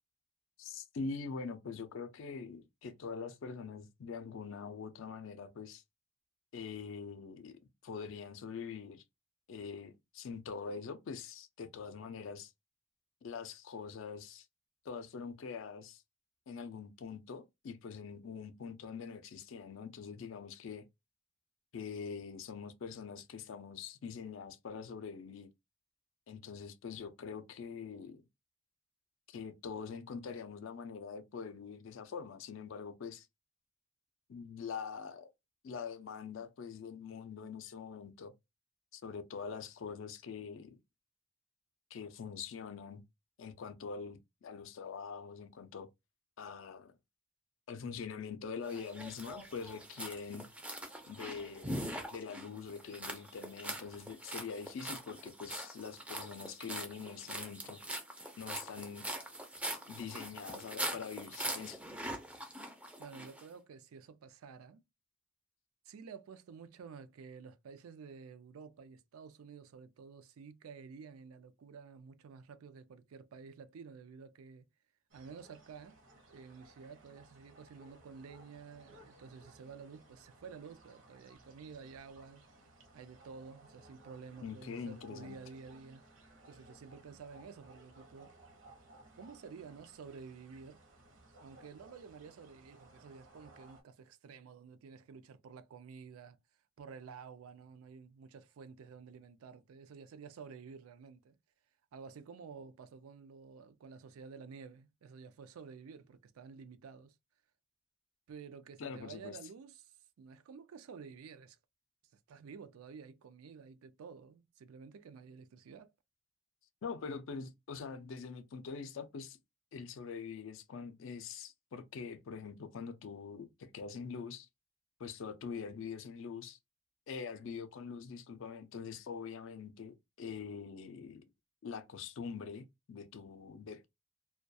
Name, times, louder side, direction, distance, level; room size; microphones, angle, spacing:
voice 1, 0.6-5.8 6.5-9.0 9.5-12.5 13.2-14.5 14.8-16.0 16.5-20.9 21.7-25.5 26.3-28.2 29.3-33.3 34.3-35.3 35.6-38.3 38.9-40.8 41.9-43.0 43.4-45.9 46.4-46.9 47.7-50.5 51.1-51.8 52.1-57.8 58.4-59.0 59.9-61.8 84.4-85.4 108.8-109.4 116.8-119.4 119.7-124.5 125.0-126.6 127.1-131.2 131.6-133.9, left 5 dB, 65° left, 0.4 m, -44 dB
sound 1, 48.7-63.4, right 1 dB, 5° right, 0.3 m, -43 dB
voice 2, 63.0-64.8 65.9-74.7 75.1-76.0 76.3-88.3 89.2-90.8 91.4-96.4 96.8-101.3 101.9-107.2 108.3-111.6 112.1-115.9, right 5 dB, 90° right, 0.4 m, -51 dB
sound 2, 75.1-93.8, right 1 dB, 60° right, 0.7 m, -60 dB
2.2 x 2.2 x 2.6 m
head